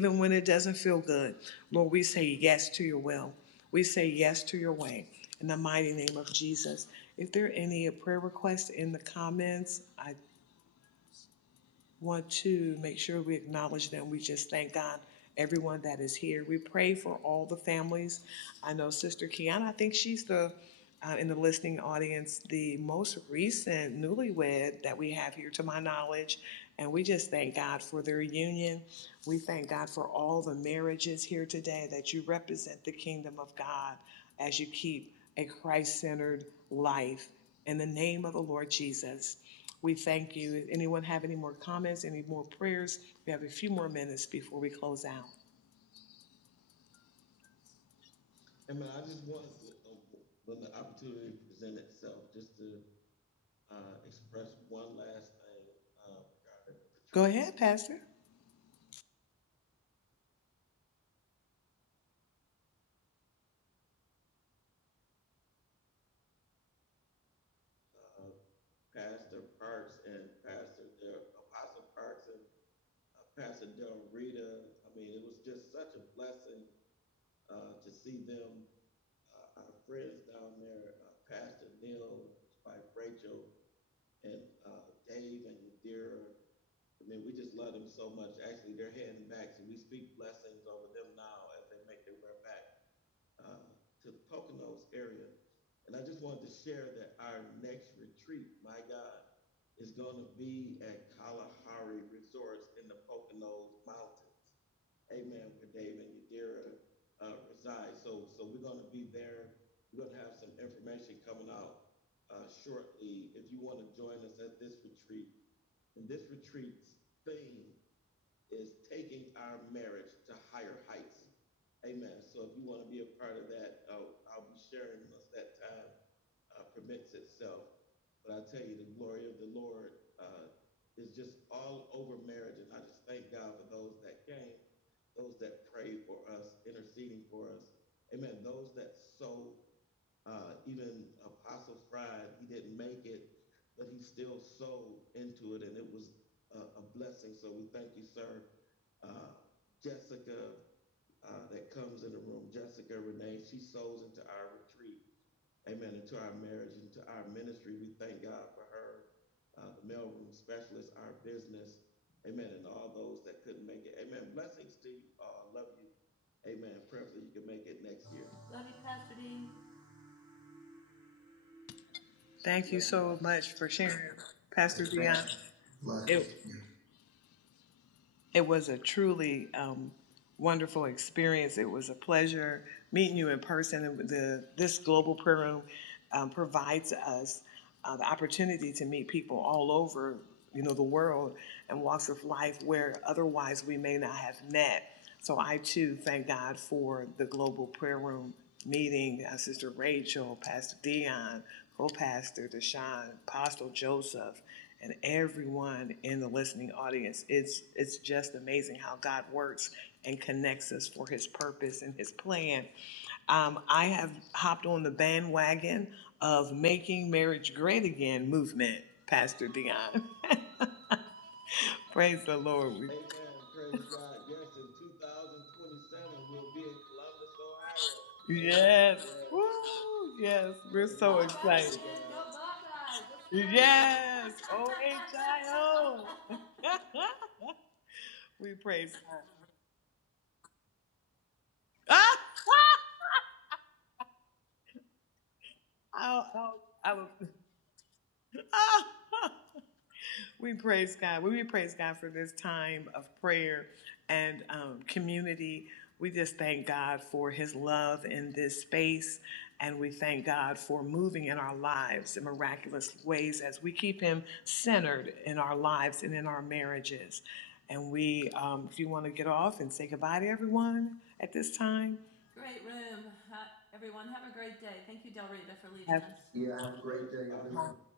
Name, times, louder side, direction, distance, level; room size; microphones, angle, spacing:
voice 1, 0.0-3.3 3.7-10.2 11.1-11.2 12.0-15.0 15.4-20.5 21.0-35.0 35.4-36.4 36.7-37.3 37.7-43.0 43.3-45.3 46.0-46.1 57.1-58.0 58.9-59.0 172.4-175.2 176.1-176.2 178.3-179.9 180.4-190.2 190.5-198.3 198.6-218.8 219.1-221.0 221.5-222.9 227.6-227.9 228.3-229.0 229.3-231.7 232.9-233.0 233.3-236.0 236.6-237.5 237.9-239.2 241.9-243.2 243.5-243.6 245.4-245.5 245.9-247.3 248.3-248.9 249.1-249.3 249.9-272.0 275.9-276.0 277.5-277.7, left 10 dB, 90° left, 0.3 m, -32 dB
voice 2, 48.7-50.2 50.4-52.8 53.7-57.2 67.9-68.4 68.9-72.4 73.1-76.7 77.5-78.6 79.3-82.4 82.6-83.5 84.2-86.3 87.0-92.6 93.4-93.8 94.0-95.3 95.8-99.2 99.8-104.3 105.1-106.8 107.2-109.5 109.9-111.8 112.3-115.3 116.0-117.0 117.3-117.8 118.5-121.3 121.8-125.9 126.5-127.6 128.2-130.5 131.0-134.6 135.2-137.7 138.1-139.6 140.3-143.2 143.8-146.1 146.5-148.4 149.0-149.5 149.8-150.6 151.2-155.0 155.6-159.0 159.5-161.8 162.2-165.9 166.4-168.4 172.6-173.2 222.9-229.4 230.8-232.2 233.5-234.0 276.8-277.7, left 2 dB, 50° left, 0.8 m, -49 dB
sound 1, 168.0-174.3, right 1 dB, 20° right, 1.0 m, -59 dB
voice 3, 168.5-169.6 231.1-233.8 234.1-237.0 272.4-276.1, left 2 dB, 10° left, 0.7 m, -46 dB
voice 4, 174.7-175.3 175.7-176.6 276.3-277.7, right 1 dB, 65° right, 1.4 m, -41 dB
sound 2, 219.2-234.4, right 4 dB, 40° right, 0.5 m, -54 dB
11.0 x 3.8 x 5.2 m
head